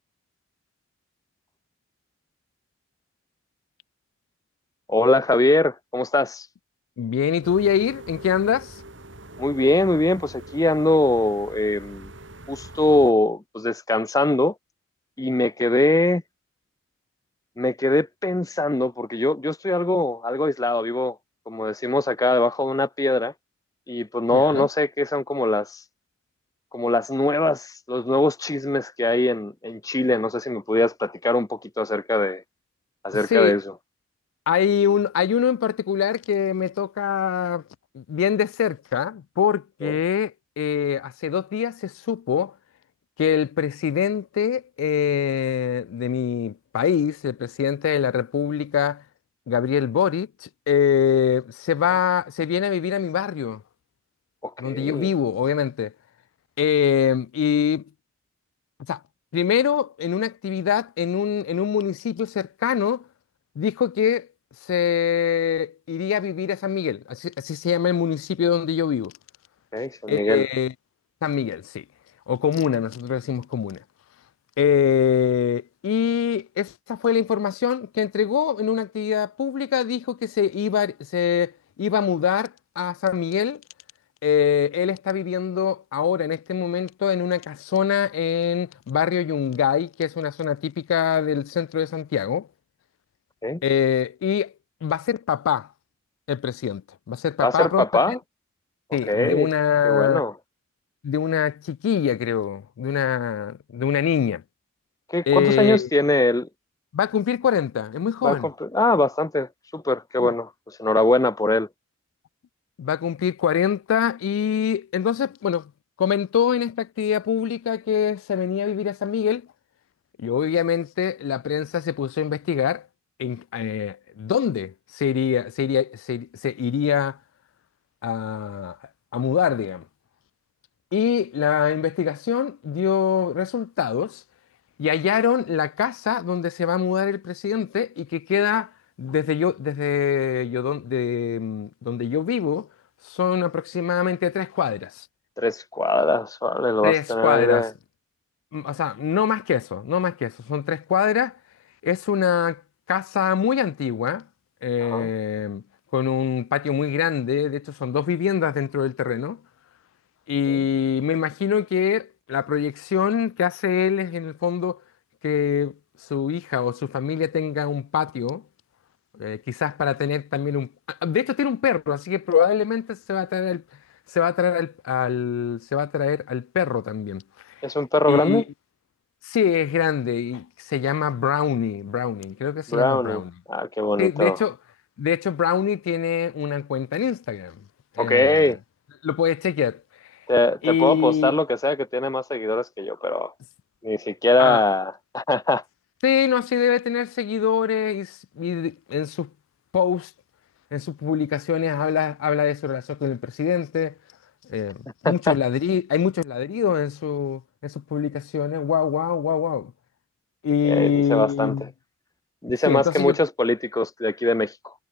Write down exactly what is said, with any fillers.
Hola Javier, ¿cómo estás? Bien, ¿y tú, Yair? ¿En qué andas? Muy bien, muy bien. Pues aquí ando em, justo pues, descansando y me quedé, me quedé pensando porque yo, yo estoy algo, algo aislado, vivo, como decimos acá, debajo de una piedra y pues no, no Ya. sé qué son como las, como las nuevas, los nuevos chismes que hay en, en Chile. No sé si me pudieras platicar un poquito acerca de, acerca de Sí, eso. hay un, hay uno en particular que me toca bien de cerca ¿Sí? porque eh, hace dos días se supo que el presidente eh, de mi país, el presidente de la República, Gabriel Boric, eh, se va, se viene a vivir a mi barrio, Ok, donde yo vivo, obviamente. Eh, y O sea, primero en una actividad en un, en un municipio cercano, dijo que se iría a vivir a San Miguel, así, así se llama el municipio donde yo vivo. ok, San Miguel. Eh, San Miguel, sí, o comuna, nosotros decimos comuna. Eh, y esa fue la información que entregó en una actividad pública, dijo que se iba, se iba a mudar a San Miguel. Eh, él está viviendo ahora, en este momento, en una casona en Barrio Yungay, que es una zona típica del centro de Santiago. Ok. Eh, y va a ser papá el presidente. Va a ser ¿Va a papá ser papá? prontamente, Ok, sí, de qué una, bueno. de una chiquilla, creo, de una, de una niña. ¿Qué, cuántos años Eh, tiene él? Va a cumplir cuarenta, es muy Va a joven. cumplir- Ah, bastante, súper, qué bueno. Pues enhorabuena por él. Va a cumplir cuarenta y entonces, bueno, comentó en esta actividad pública que se venía a vivir a San Miguel. Y obviamente la prensa se puso a investigar en eh, dónde se iría, se iría, se- se iría a, a mudar, digamos. Y la investigación dio resultados y hallaron la casa donde se va a mudar el presidente y que queda desde yo, desde yo donde, mm, donde yo vivo, son aproximadamente tres cuadras. Tres cuadras, vale, lo vas a Tres tener ahí de... cuadras. Mm, O sea, no más que eso, no más que eso. Son tres cuadras. Es una casa muy antigua, Ajá, eh, con un patio muy grande. De hecho, son dos viviendas dentro del terreno. ok, Y me imagino que la proyección que hace él es en el fondo que su hija o su familia tenga un patio, eh, quizás para tener también un... ah, De hecho, tiene un perro, así que probablemente se va a traer, el- se va a traer al, al- se va a traer al perro también. ¿es un perro grande? Y sí, es grande y se llama Brownie, Brownie, creo que se llama Brownie. Brownie. Ah, qué Sí, de bonito. hecho, de hecho Brownie tiene una cuenta en Instagram. Ok, Eh, te, lo puedes chequear. te puedo apostar Y lo que sea que tiene más seguidores que yo, pero ni ah, siquiera... sí, no, sí debe tener seguidores y, y en sus posts, en sus publicaciones habla, habla de su relación con el presidente. Eh, muchos ladri- hay muchos ladridos en, su, en sus publicaciones. Wow, wow, wow, wow. Ok, dice Y bastante. Dice sí, más que entonces yo, muchos políticos de aquí de México.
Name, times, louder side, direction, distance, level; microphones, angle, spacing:
voice 1, 4.9-6.5 9.4-12.1 12.5-14.5 15.2-16.2 17.6-21.2 21.5-23.3 23.9-25.8 26.7-32.4 33.0-33.6 39.8-39.9 54.4-55.1 69.7-70.4 93.4-93.6 97.4-98.2 99.1-99.5 99.8-100.3 105.1-106.5 108.2-110.5 110.8-111.7 145.4-147.7 154.8-155.1 160.5-160.6 177.6-178.4 182.7-183.2 183.5-184.4 188.0-188.6 190.3-193.3 193.8-195.6 205.0-205.3 210.6-211.5 212.4-214.7, left 2 dB, 15° left, 0.6 m, -22 dB
voice 2, 7.0-8.7 24.3-24.7 33.3-33.5 34.5-37.6 37.9-42.5 43.2-49.0 49.5-53.6 54.6-55.9 56.6-57.8 58.9-59.0 59.3-63.0 63.6-64.3 64.7-69.1 70.1-70.7 71.2-71.8 72.3-73.8 74.6-81.5 81.8-83.6 84.2-92.5 93.6-94.5 94.8-95.7 96.3-96.8 97.1-97.8 98.9-100.2 101.0-104.4 105.3-105.9 106.9-108.5 110.2-110.3 112.8-115.7 116.0-119.4 120.2-122.8 123.2-127.2 128.0-128.8 129.1-129.8 130.9-134.2 134.8-138.7 139.0-142.7 143.1-144.9 146.8-147.6 148.5-151.4 151.8-152.6 152.9-154.2 154.6-155.6 155.9-159.4 160.3-164.8 165.2-165.7 166.1-168.4 169.2-173.6 174.1-177.2 178.1-178.4 179.3-183.3 184.0-184.5 185.0-187.6 188.0-188.5 189.0-189.8 190.6-191.3 194.4-194.6 196.0-199.3 199.7-200.1 200.7-203.9 204.5-209.7 210.4-211.6 212.7-213.2, left 8 dB, 85° left, 0.3 m, -23 dB
sound 1, 7.4-13.1, right 1 dB, 65° right, 5.4 m, -42 dB
head